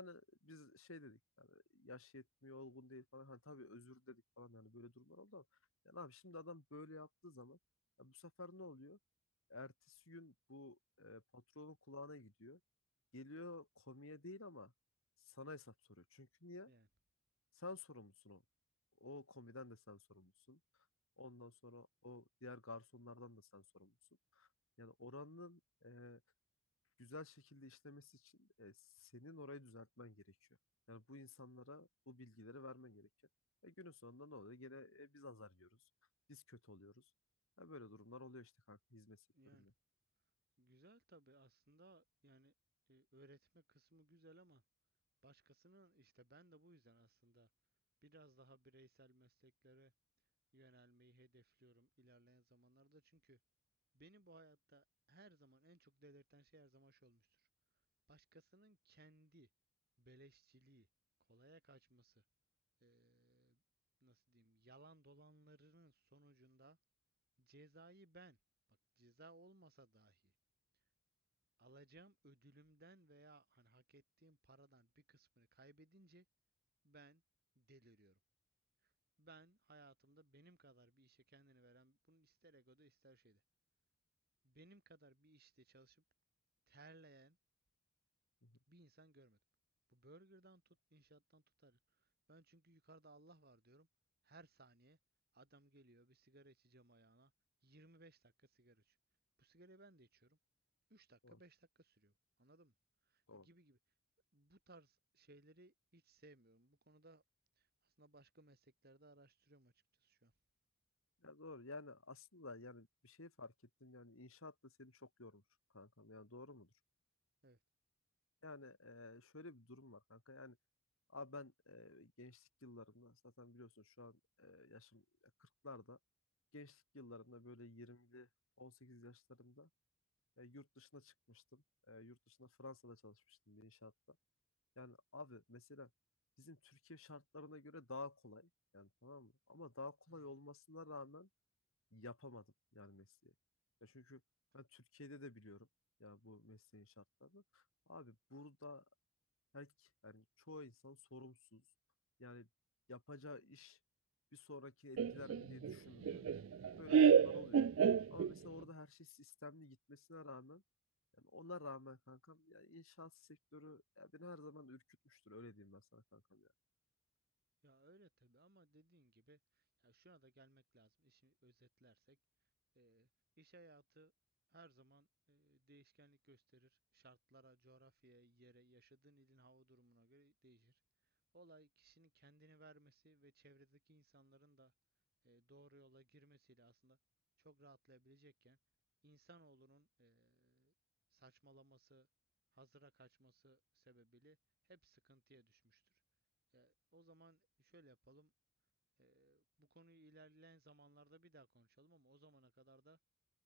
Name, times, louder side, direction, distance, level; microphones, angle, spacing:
voice 1, 0.0-5.5 5.8-7.6 8.0-9.0 9.5-12.6 13.1-14.7 15.2-16.7 17.5-18.4 19.0-20.6 21.2-23.9 24.3-24.5 24.8-26.2 27.0-30.3 30.9-33.1 33.6-35.8 36.3-37.0 37.6-39.2 39.6-39.7 88.4-88.6 101.2-101.4 103.3-103.5 111.2-113.5 113.8-115.4 115.7-116.7 118.4-120.6 121.1-125.0 125.4-126.0 126.5-128.3 128.6-129.7 130.4-134.2 134.8-135.9 136.4-141.3 141.9-142.5 142.7-143.3 143.8-144.2 144.5-145.7 146.0-148.8 149.5-151.6 152.2-152.5 152.9-153.8 154.3-156.3 156.7-157.7 158.1-160.6 161.2-166.5, left 2 dB, 65° left, 2.8 m, -54 dB
voice 2, 39.3-39.7 40.6-42.5 42.9-44.6 45.2-47.5 48.0-49.9 50.5-53.4 53.9-57.5 58.1-59.5 60.0-60.9 61.2-62.2 62.8-63.6 64.0-66.8 67.4-68.4 69.0-70.3 70.7-70.8 71.6-76.3 76.8-77.2 77.6-78.2 78.8-78.9 79.2-83.4 84.4-86.0 86.7-87.4 88.7-89.4 89.9-93.9 94.2-95.0 95.3-97.3 97.6-99.0 99.4-100.4 100.9-102.7 103.0-103.8 104.3-107.2 107.6-110.3 117.4-117.6 167.6-172.2 172.7-173.1 173.4-174.1 174.5-184.7 185.2-187.0 187.4-188.6 189.0-190.7 191.1-192.1 192.5-194.4 194.6-196.0 196.5-198.3 199.0-203.0, right 2 dB, 45° right, 3.9 m, -65 dB
Laughter, 155.0-158.6, right 7 dB, 60° right, 0.3 m, -31 dB
head